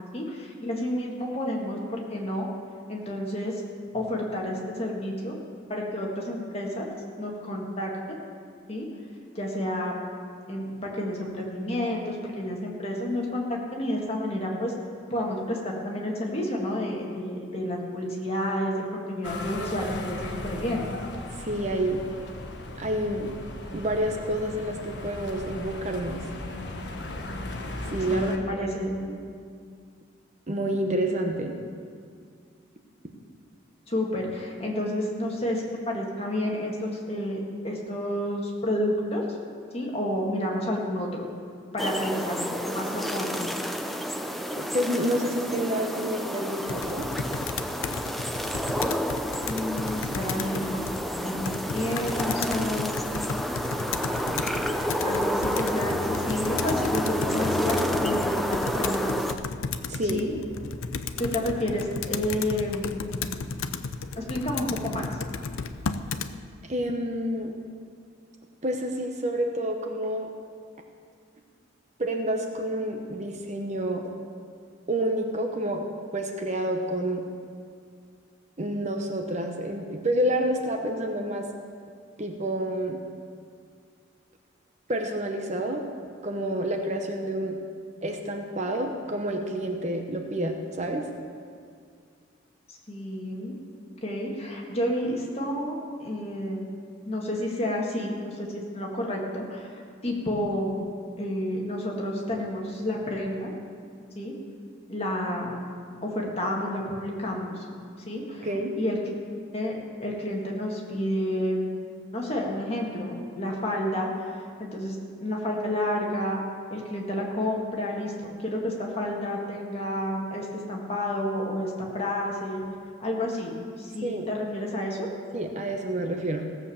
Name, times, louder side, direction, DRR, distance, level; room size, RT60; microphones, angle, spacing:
voice 1, 0.1-2.5 2.9-3.6 3.9-5.4 5.7-6.9 7.2-8.2 8.7-8.9 9.3-9.9 10.5-14.7 15.1-20.9 28.1-29.0 33.9-39.2 39.7-41.3 41.7-43.4 49.5-50.8 51.2-53.0 55.0-59.1 60.1-60.3 61.2-63.5 64.2-65.2 92.7-93.5 94.0-96.6 97.0-100.9 101.2-103.5 104.2-104.3 104.9-105.6 106.0-107.7 108.0-108.5 108.7-109.0 109.5-111.7 112.1-115.0 115.2-116.4 116.7-122.7 123.0-125.1, left 1 dB, 30° left, -1 dB, 1.8 m, -30 dB
sound 1, 19.2-28.4, left 2 dB, 55° left, 1.1 m, -37 dB
voice 2, 21.4-22.0 22.8-23.3 23.7-26.3 27.9-28.7 29.1-29.2 30.5-31.6 44.5-47.1 59.9-60.2 66.6-67.5 68.6-70.3 72.0-74.0 74.9-75.8 76.1-77.2 78.6-81.5 82.2-83.0 84.9-86.0 86.2-87.6 88.0-91.1 108.4-108.7 124.0-124.3 125.3-126.5, right 1 dB, 35° right, 3 dB, 0.9 m, -29 dB
sound 2, 41.8-59.3, equal, ahead, 0.4 m, -30 dB
Computer keyboard, 46.7-66.3, left 4 dB, 90° left, 0.6 m, -34 dB
16.5 x 7.2 x 7.1 m, 2.2 s
head